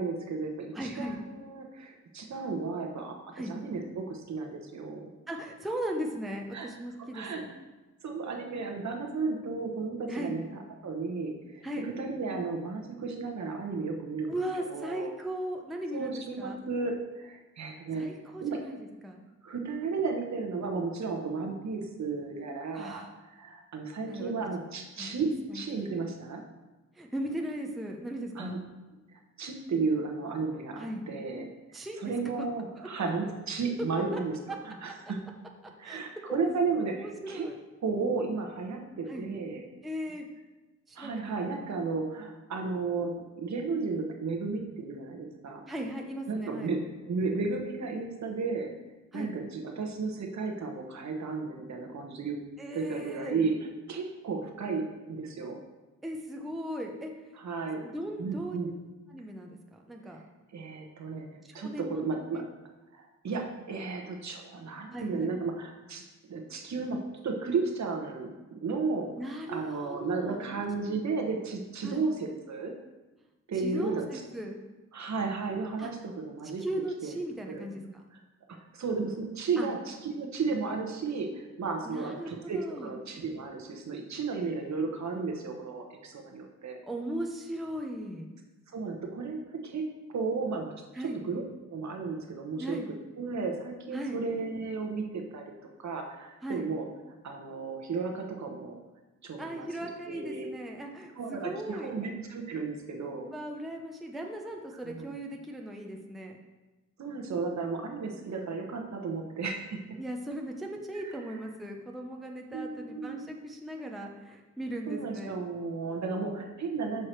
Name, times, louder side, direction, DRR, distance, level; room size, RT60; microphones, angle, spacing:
voice 1, 0.0-3.2 3.5-5.1 6.5-6.7 7.0-7.4 8.0-14.3 14.7-15.1 15.9-18.1 18.4-18.6 19.4-23.0 23.3-26.4 28.4-28.6 29.4-34.3 34.6-35.2 35.8-37.5 37.8-39.6 41.0-45.6 46.3-46.8 47.1-48.7 49.1-52.4 52.7-53.5 53.9-55.6 57.4-57.8 58.2-58.7 60.5-62.4 62.9-66.0 66.3-69.1 69.5-72.7 73.5-74.0 74.9-76.7 77.0-77.1 77.5-77.6 78.5-86.8 88.7-89.8 90.1-90.7 91.2-91.4 91.7-92.8 93.2-95.4 95.8-96.9 97.2-98.8 99.2-100.5 101.2-103.3 104.8-105.1 107.0-109.8 111.1-111.2 112.5-113.4 114.9-117.1, right 4 dB, 60° right, 2 dB, 0.9 m, -34 dB
voice 2, 0.7-1.2 3.3-3.5 5.3-7.5 10.1-10.4 11.6-11.8 14.3-16.6 17.9-19.2 22.7-23.1 24.1-24.3 25.0-25.6 26.9-28.6 30.8-31.0 31.7-32.1 32.8-32.9 34.5-34.6 35.8-36.0 36.3-36.4 36.9-37.6 39.1-39.3 39.8-40.3 40.9-41.6 45.7-46.7 49.1-49.3 52.6-53.4 56.0-57.1 57.8-58.7 59.1-60.2 61.5-62.1 62.3-62.5 64.9-65.3 69.2-71.0 71.8-72.0 73.6-74.0 74.3-74.6 75.8-75.9 76.6-78.0 79.6-79.7 81.8-82.9 86.9-88.3 90.9-91.2 92.6-92.9 93.9-94.2 96.4-96.7 99.4-101.9 103.3-106.4 110.0-115.3, right 1 dB, ahead, 1 dB, 0.4 m, -38 dB
6.5 x 4.6 x 4.4 m, 1.1 s
wide cardioid pair, 175°, 31 cm